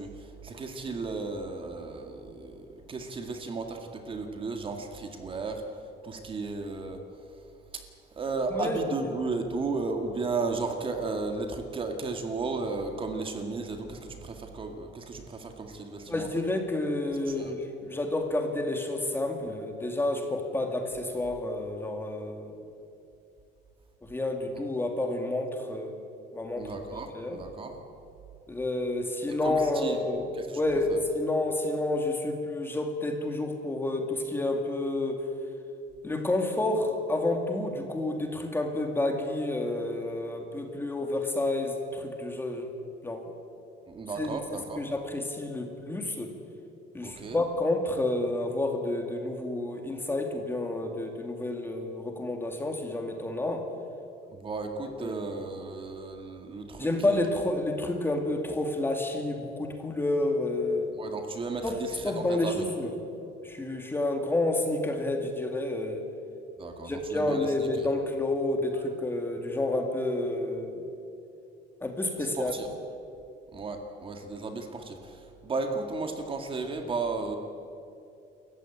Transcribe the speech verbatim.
C'est quel style, euh, quel style vestimentaire qui te plaît le plus, genre streetwear, tout ce qui est euh, euh, habits de rue et tout, euh, ou bien genre euh, les trucs ca casual euh, comme les chemises et tout. Qu'est-ce que tu préfères comme, qu'est-ce que tu préfères comme style vestimentaire? Je dirais que j'adore garder les choses simples. Déjà, je porte pas d'accessoires, euh, genre euh, rien du tout à part une montre, euh, ma montre. D'accord, d'accord. Euh, sinon, euh, ouais, sinon, sinon, je suis plus, j'optais toujours pour euh, tout ce qui est un peu le confort avant tout. Du coup, des trucs un peu baggy, euh, un peu plus oversize, trucs du genre. C'est ce que j'apprécie le plus. Je suis Ok. pas contre euh, avoir de, de nouveaux insights ou bien euh, de, de nouvelles euh, recommandations si jamais t'en as. Bon, écoute, euh, le truc J'aime pas les, qui. tro- les trucs un peu trop flashy, beaucoup de couleurs. euh, Ouais, donc tu veux mettre Sauf, discret sauf dans dans tes les habits. chaussures. Je suis, je suis un grand sneakerhead, je dirais. euh, D'accord, J'aime donc tu aimes bien bien les les, les sneakers. Dunk Low, des trucs euh, du genre un peu, euh, un peu spécial. Sportifs. Ouais, ouais, c'est des habits sportifs. Bah écoute, moi je te conseillerais, bah,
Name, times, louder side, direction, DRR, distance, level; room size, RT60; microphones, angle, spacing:
voice 1, 0.0-5.6 6.0-7.0 7.7-7.8 8.2-16.3 17.3-17.5 26.6-27.8 29.4-30.0 30.3-30.6 30.9-31.0 43.9-44.8 47.0-47.4 54.3-57.2 61.0-62.5 66.6-67.5 72.2-72.7 73.5-77.4, right 3 dB, 30° right, 4 dB, 2.0 m, -34 dB
voice 2, 16.1-22.6 24.0-26.0 26.3-27.4 28.5-30.3 30.6-35.2 36.0-42.7 43.0-43.3 44.2-46.3 46.9-53.7 54.9-55.2 56.8-60.9 61.6-62.9 63.4-66.0 66.8-70.9 71.8-72.5, left 2 dB, 10° left, 4 dB, 2.3 m, -30 dB
28.0 x 15.0 x 8.7 m, 2.6 s
cardioid pair, 155°, 19 cm